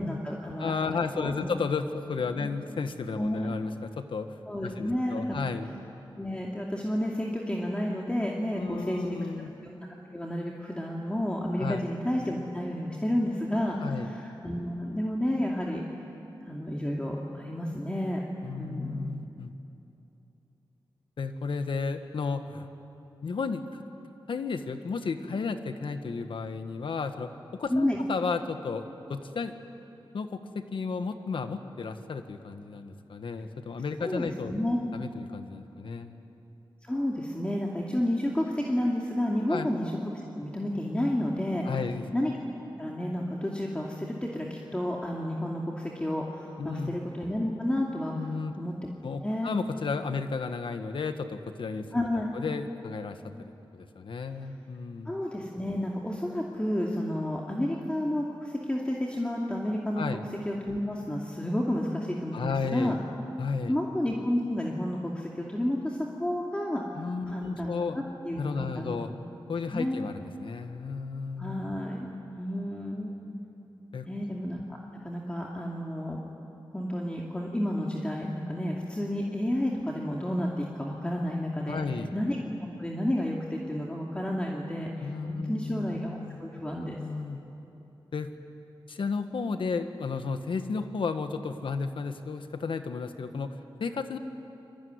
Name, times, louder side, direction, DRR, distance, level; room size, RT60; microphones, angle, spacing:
voice 1, 0.0-1.3 2.4-2.5 3.2-3.5 4.5-5.5 6.2-9.2 9.6-9.7 10.1-15.8 16.5-18.2 18.6-19.0 27.7-28.0 34.0-34.8 36.8-40.1 40.4-41.6 42.1-42.3 42.8-48.7 49.2-49.5 51.9-52.3 55.0-60.0 60.5-63.0 63.7-66.8 67.3-69.0 69.7-70.0 71.4-72.1 72.4-73.1 74.0-74.8 75.0-76.2 76.7-81.8 82.1-87.0, left 1 dB, 15° left, -2 dB, 2.6 m, -31 dB
voice 2, 0.6-4.3 4.6-5.7 8.5-9.5 11.6-11.8 13.8-14.1 18.4-19.5 21.2-22.7 23.2-23.8 24.3-27.3 27.6-28.8 29.1-29.5 30.1-34.5 34.9-36.2 39.5-39.7 41.7-42.0 46.6-47.0 48.1-48.6 49.0-53.2 53.7-55.2 59.9-60.2 62.3-63.0 63.4-63.7 67.0-68.0 68.4-69.1 69.5-71.6 73.9-74.1 81.7-82.1 85.0-86.4 86.9-87.4 88.1-88.3 88.9-94.2, left 4 dB, 80° left, 8 dB, 1.6 m, -33 dB
26.0 x 23.0 x 9.7 m, 2.9 s
wide cardioid pair, 90°, 9 cm